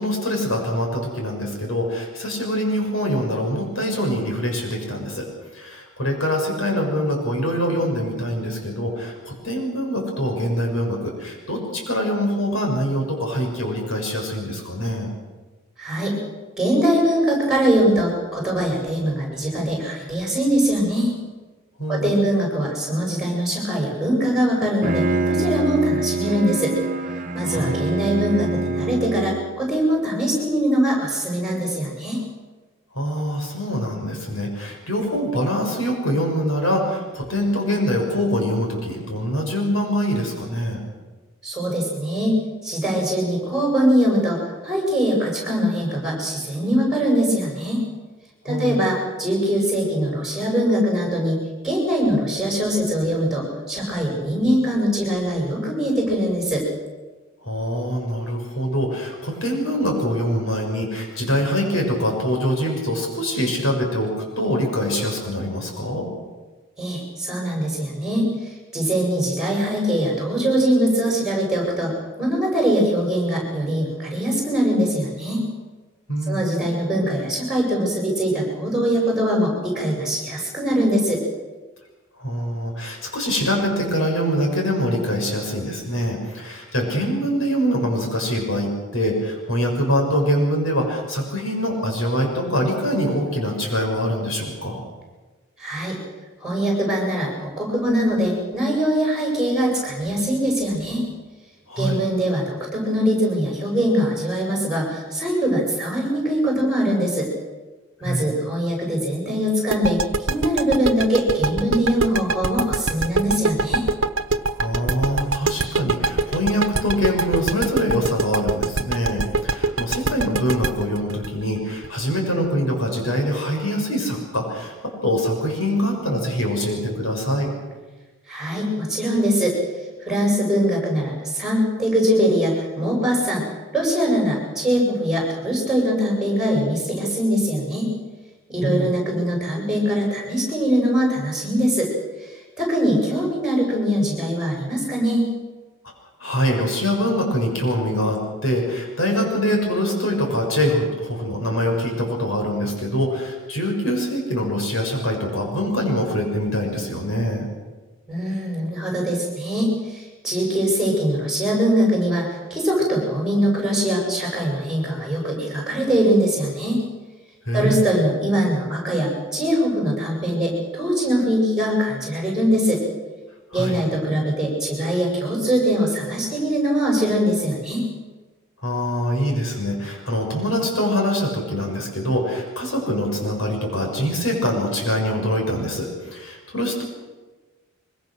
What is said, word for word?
ストレスが溜まった時なんですけど、久しぶりに本を読んだら思った以上にリフレッシュできたんです。これから世界の文学をいろいろ読んでみたいんですけど、古典文学と現代文学、どっちから読む方が内容とか背景を理解しやすいんですかね。はい。現代文学から読むと言葉やテーマが身近で入りやすいんですよね。古典うん。文学はその時代の社会や文化がわかるので、どちらも楽しめるんです。まずははい。現代文学で慣れてから古典も試してみるのがおすすめなんですよね。ああ、そうなんですね。両方バランスよく読むなら、古典と現代を交互に読むとき、どんな順番がいいですかね。そうですね。時代順に交互に読むと背景や価値観の変化が自然にわかるんですよね。例えうん。ばじゅうきゅう世紀のロシア文学の後に現代のロシア小説を読むと社会や人間観の違いがよく見えてくるんです。ああ、なるほど。古典文学を読む前に、時代背景とか登場人物を少し調べておくと理解しやすくなりますか？ええ、そうなんですよね。事前に時代背景や登場人物を調べておくと物語や表現がよりわかりやすくなるんですよね。うその時ん。代の文化や社会と結びついた行動や言葉も理解がしやすくなるんです。ああ、少し調べてから読むだけでも理解しやすいですね。じゃあ、原文で読むのが難しい場合って、翻訳版と原文では作品の味わいとか理解に大きな違いはあるんでしょうはい。翻訳版なら母国語なので内容や背景がつかみやすいんですよね。か？はい。原文では独特のリズムや表現が味わえますが、細部が伝わりにくいこともあるんです。まず翻訳で全体をつかんで気になる部分だけ原文で読む方法もおすすめなんですよね。ああ、確かに翻訳と原文それぞれ良さがあるんですね。もう世界の文学を読むときに、初めての国とか時代で入りやすい作家、あと作品があったらぜひ教えてください。はい、もちろんです。フランス文学ならサン・テグジュベリやモーパッサン、ロシアならチェーホフやトルストイの短編が読み捨てやすいんですよね。いろいろな国の短編から試してみるのも楽しいんです。特に興味のある国や時代はありますかね？はい、ロシア文学に興味があって、大学でトルストイとかチェーホフの名前を聞いたことがあるんですけど、じゅうきゅう世紀のロシア社会とか文化にも触れてみたいんですよね。うーん、なるほどですね。じゅうきゅう世紀のロシア文学には貴族と農民の暮らしや社会の変化がよく描かれているんですよね。へトルストイえ。のイワンの和歌やチェーホフの短編で当時の雰囲気が感じられるんです。現代はい。と比べて違いや共通点を探してみるのも面白いんですよね。ああ、いいですね。あの、友達と話した時なんですけど、家族のつながりとか人生観の違いに驚いたんです。トルス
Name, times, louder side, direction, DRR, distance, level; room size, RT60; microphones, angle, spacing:
voice 1, 0.0-15.1 21.8-22.1 27.5-27.8 32.9-40.8 48.5-48.9 57.4-66.1 76.1-76.4 82.2-94.8 101.7-102.0 108.0-108.3 114.6-127.5 138.6-138.9 146.2-157.5 167.5-167.8 173.5-173.8 178.6-186.8, equal, 80° left, 1 dB, 6.9 m, -24 dB
voice 2, 15.8-16.1 16.6-21.1 21.9-26.7 27.3-32.2 41.4-47.8 48.4-56.6 66.8-68.3 68.7-71.9 72.2-75.4 76.3-81.2 95.6-95.9 96.4-101.0 101.8-107.3 108.0-110.0 110.3-113.8 128.3-129.5 130.0-133.4 133.7-137.9 138.5-141.9 142.2-142.3 142.6-145.2 158.1-166.8 167.5-172.8 173.5-177.8, equal, 5° right, -2 dB, 7.9 m, -22 dB
Bowed string instrument, 24.6-29.7, right 2 dB, 40° right, 1.2 m, -25 dB
sound 1, 109.7-122.4, right 3 dB, 65° right, 1.2 m, -23 dB
24.5 x 23.5 x 6.7 m, 1.2 s
head